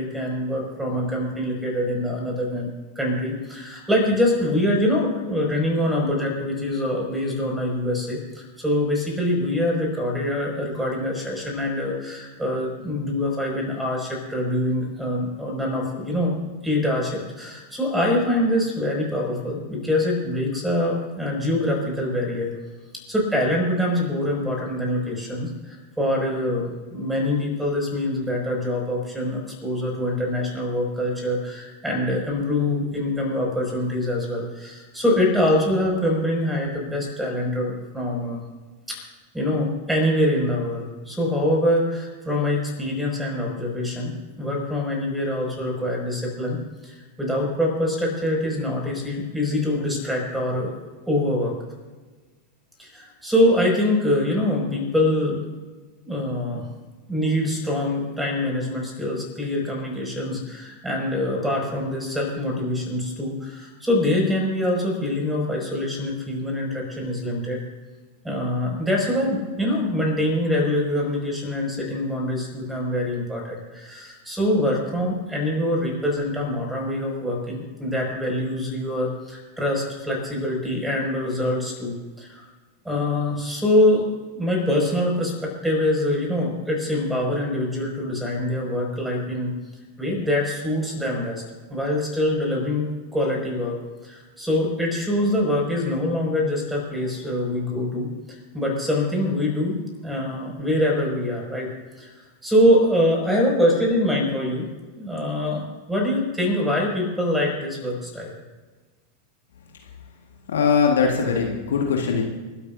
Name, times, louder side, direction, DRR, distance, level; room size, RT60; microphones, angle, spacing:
voice 1, 0.0-2.7 2.9-16.3 16.6-22.5 23.1-38.4 38.9-39.0 39.3-46.6 46.8-50.7 51.1-51.6 52.8-55.4 56.0-56.7 57.1-67.6 68.2-82.4 82.8-84.1 84.3-89.5 90.0-91.4 91.7-93.8 94.0-101.7 102.0-104.7 105.0-108.3, left 1 dB, 5° right, -1 dB, 6.3 m, -24 dB
voice 2, 110.5-112.2, left 6 dB, 65° left, 1 dB, 1.7 m, -21 dB
29.5 x 13.0 x 2.7 m, 1.3 s
figure-of-eight pair, 90°, 0 cm